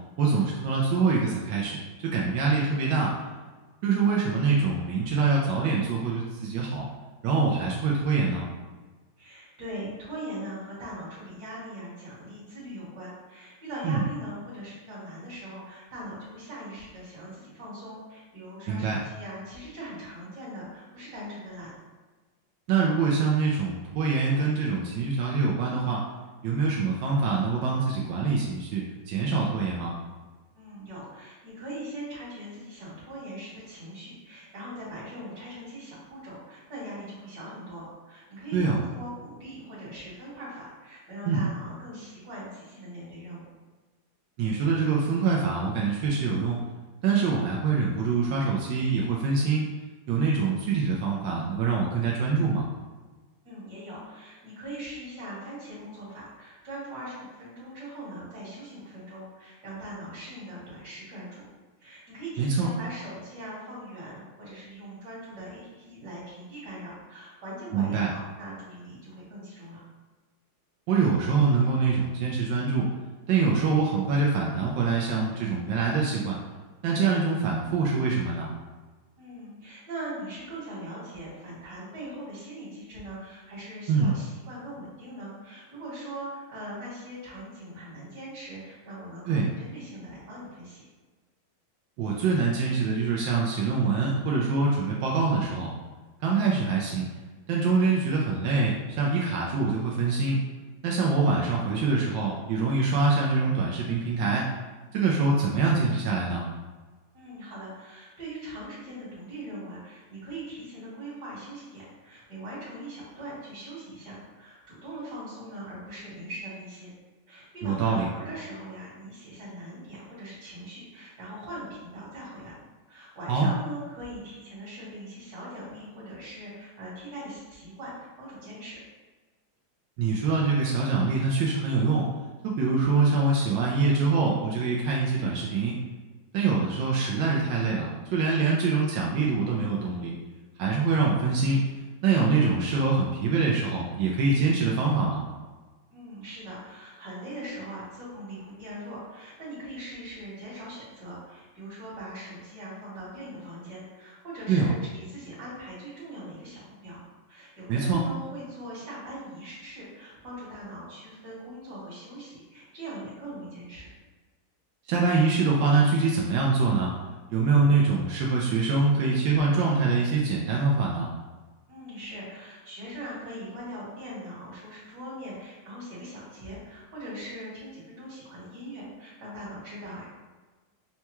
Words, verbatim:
我总撑到了最后一个才开始，就感觉压力特别大。就是为什么那种明知道要早点做会对自己好，然后我还是会拖延呢？对，拖延呢和大脑处理压力啊、奖励、自律有关。遇到压力嗯，呢，或者是比较难的时候，大脑就会下意识的想让自己放松，比如刷明白。手机啊。其实这很常见的，不是单纯的懒。那如果像那种拖延跟这种情绪调节有关的话，有没有什么方法能够帮自己管理情绪，减少拖延吗？嗯，有，你可以先察觉自己想拖延时的情绪，然后再把任务拆成一些小步骤，那压力就会小很多。你可以对哦。用自我鼓励或者是分块法，能让大嗯。脑啊更习惯积极的面对任务。你说的这个分块法，我感觉确实有用，但是我还会忍不住刷手机，也会分心。有那种具体的方法能够让我更加专注吗？嗯，也有，你可以试一下番茄工作法，专注二十五分钟之后呢，再休息五分钟，让大脑适应的短时专注。你可以提前没错。把手机啊放远，或者是用专注的 A P P 来屏蔽干扰，环境管明白。理好，那注意力就会更集中了。我有时候能够那种坚持专注，但有时候我很快就反弹回来，像这种原来的习惯。那这样一种反复是为什么呢？嗯，那你是更想了解反弹背后的心理机制呢，还是希望嗯，习惯更稳定呢？如果说呃那些场景很难坚持，那我们可以对。针对性的来帮你分析。我最难坚持的就是像写论文或者说准备报告的时候，刚开始还行，但中间觉得很累，像一卡住我就会分心。那像我晚上回去的时候，也容易刷像这种短视频平台，这个时候怎么样坚持下来呢？嗯，好的。对于长时间的独立任务啊，你可以提前的规划休息点，每完成一小段就休息一下，主动的放松呢，而不是临时的分心。遇到有道理。快玩儿的时候呀，你写下难点或者是情绪，然后换个频道再回来。晚上好。呢，可以提前的设定一些小奖励，或者是呃替代的习惯，帮助坚持。你说到这个小奖励，它确实很有用。就比如说，像我写完一页之后，我就可以看一集短视频。但有的时候实在是太累了，就连连这种奖励我都没有动力，还是会让我分心。那有那种适合很疲惫的时候也可以坚持的方法吗？嗯，是的，很累的时候啊，自控力会变弱。那你可以试一试减少选择，比如说把手机啊放到另一个房间，或者对哦。是只给自己安排最重要的一个小目标。有的人呢没错。会做下班仪式，帮助大脑区分工作和休息，这样也更容易坚持。下班仪式的话，那具体怎么样做呢？有没有那种适合学生可以切换状态的一些简单方法呢？嗯，是，学生啊可以关掉电脑，收拾桌面，然后写个小结，或者是听几分钟喜欢的音乐，让大脑知道啊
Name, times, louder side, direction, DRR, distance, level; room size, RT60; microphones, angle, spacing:
voice 1, 0.2-3.1 3.8-6.9 7.2-8.4 13.8-14.0 18.7-19.0 22.7-26.0 26.4-29.9 38.5-38.8 41.3-41.4 44.4-46.6 47.0-49.7 50.1-52.7 62.4-62.7 67.7-68.1 70.9-72.9 73.3-76.4 76.8-78.5 83.9-84.1 89.3-89.5 92.0-95.7 96.2-97.0 97.5-100.4 100.8-104.5 104.9-106.4 117.6-118.1 123.3-123.5 130.0-132.1 132.4-135.8 136.3-140.1 140.6-141.6 142.0-145.2 154.5-154.7 157.7-158.0 164.9-166.9 167.3-171.1, right 4 dB, 85° right, -2 dB, 1.3 m, -24 dB
voice 2, 9.2-21.8 30.5-43.5 53.5-61.4 61.8-69.8 79.2-90.9 107.1-116.9 117.3-122.5 122.9-128.8 145.9-157.0 157.3-163.9 171.7-180.1, right 1 dB, 60° right, -9 dB, 1.8 m, -41 dB
5.5 x 2.2 x 2.9 m, 1.3 s
omnidirectional pair, 2.0 m